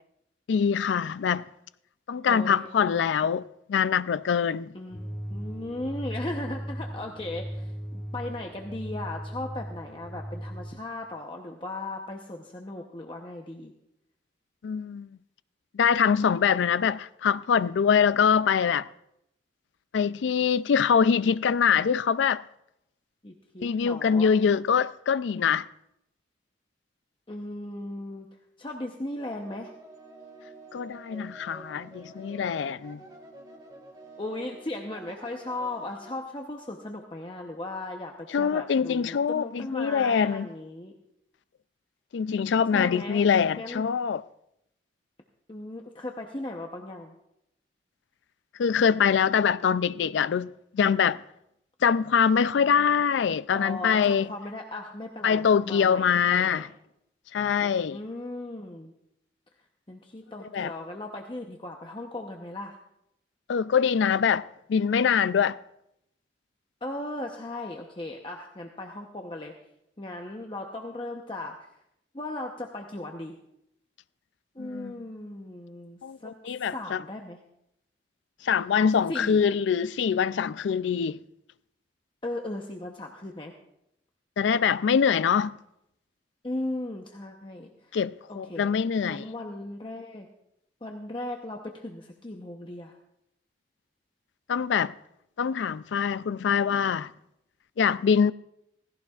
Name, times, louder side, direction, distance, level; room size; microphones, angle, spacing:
voice 1, 0.5-1.5 2.1-4.7 14.6-15.2 15.7-18.9 19.9-22.4 23.6-25.7 30.7-33.0 38.3-40.5 42.1-44.2 48.6-51.2 51.8-54.3 55.2-56.7 57.3-58.0 60.5-60.7 63.5-65.6 74.6-74.9 76.0-77.0 78.4-81.2 84.4-85.6 87.9-89.2 94.5-95.0 95.4-97.1 97.8-98.3, left 7 dB, 85° left, 0.4 m, -24 dB
voice 2, 2.3-2.7 4.7-13.7 23.2-24.3 27.3-28.3 28.6-29.7 34.2-40.9 42.7-43.2 43.6-43.8 45.5-47.1 53.5-56.1 56.3-56.7 57.6-58.9 59.9-62.8 66.8-69.5 70.0-71.6 72.1-73.4 74.5-77.4 79.1-79.4 82.2-83.5 86.4-88.0 88.3-88.7 89.1-90.3 90.8-93.0, left 2 dB, 25° left, 0.8 m, -37 dB
sound 1, 4.9-10.7, equal, 5° left, 4.3 m, -37 dB
sound 2, 29.2-36.2, right 2 dB, 25° right, 1.8 m, -48 dB
17.0 x 15.5 x 2.4 m
head